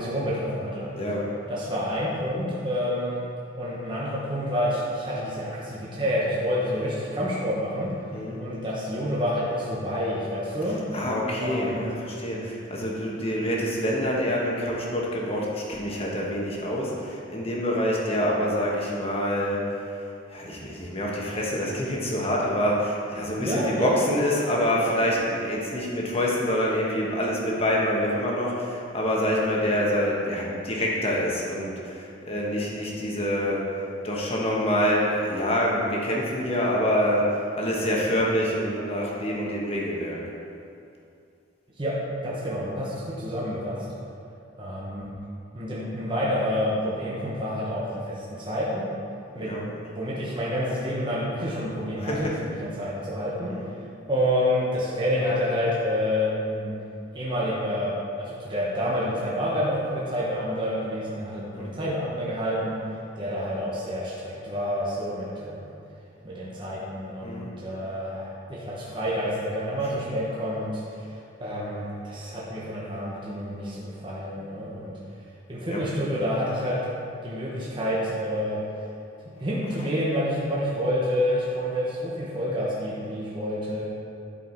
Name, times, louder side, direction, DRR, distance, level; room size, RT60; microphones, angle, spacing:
voice 1, 0.0-0.9 1.5-3.2 3.6-7.9 8.4-10.8 11.4-11.8 23.4-23.9 41.8-41.9 42.2-43.8 44.6-45.1 45.5-48.9 49.3-49.5 49.9-53.5 54.1-56.7 57.1-62.7 63.1-65.6 66.2-71.1 71.4-74.9 75.5-78.6 79.4-83.8, equal, 25° right, -7 dB, 1.1 m, -28 dB
voice 2, 0.9-1.4 1.7-1.8 6.6-6.9 8.1-8.4 10.6-40.3 49.4-49.8 50.2-50.3 52.0-52.5 53.5-53.7 61.5-61.7 67.2-67.5 69.8-70.0 75.7-76.2 76.7-76.8 79.4-80.0, equal, 30° left, -3 dB, 1.3 m, -27 dB
11.5 x 4.9 x 4.6 m, 2.6 s
head